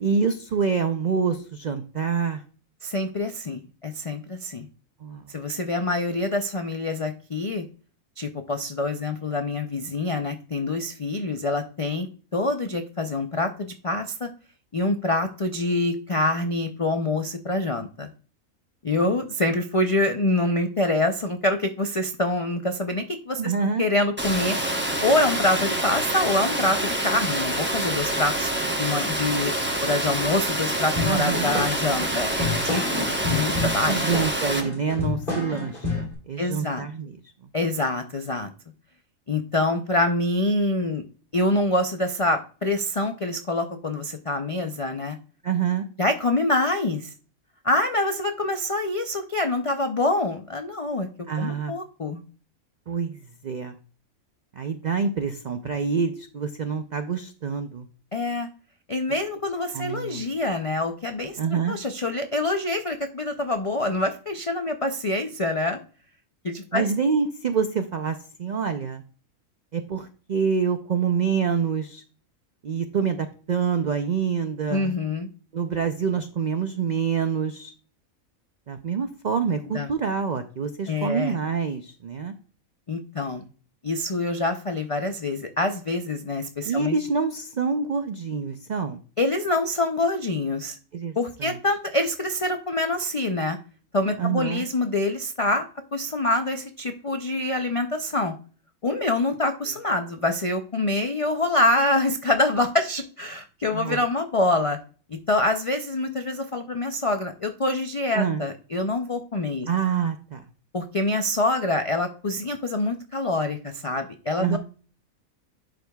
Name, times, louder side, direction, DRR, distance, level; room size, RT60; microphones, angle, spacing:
voice 1, 0.0-2.4 5.0-5.3 23.4-23.8 31.1-31.5 33.9-37.2 45.4-45.9 51.3-51.7 52.9-53.8 54.5-57.9 59.7-60.3 61.4-61.8 66.7-69.0 69.7-72.0 72.6-74.9 75.5-77.7 78.7-82.3 86.7-89.0 90.9-91.1 91.4-91.6 94.2-94.7 103.7-104.0 108.1-108.5 109.7-110.4 114.4-114.6, right 6 dB, 75° right, 8 dB, 0.4 m, -26 dB
voice 2, 2.8-4.7 5.3-7.6 8.2-12.1 12.3-14.3 14.7-18.1 18.8-23.5 23.8-24.6 25.0-28.5 28.8-29.5 29.8-34.0 36.4-36.8 37.5-38.5 39.3-41.0 41.3-45.2 46.0-47.1 47.6-51.1 51.4-52.2 58.1-58.5 58.9-65.8 66.4-66.8 74.7-75.3 79.7-79.9 80.9-81.4 82.9-83.4 83.8-87.0 89.2-90.8 91.2-93.6 93.9-95.6 95.9-98.3 98.8-104.8 105.3-109.7 110.7-114.6, left 2 dB, 60° left, 5 dB, 0.3 m, -25 dB
Water, 24.2-34.6, right 1 dB, 10° right, 0.8 m, -26 dB
sound 1, 31.0-36.1, left 3 dB, 35° left, 2.9 m, -30 dB
11.5 x 5.1 x 2.3 m, 0.39 s
omnidirectional pair, 1.4 m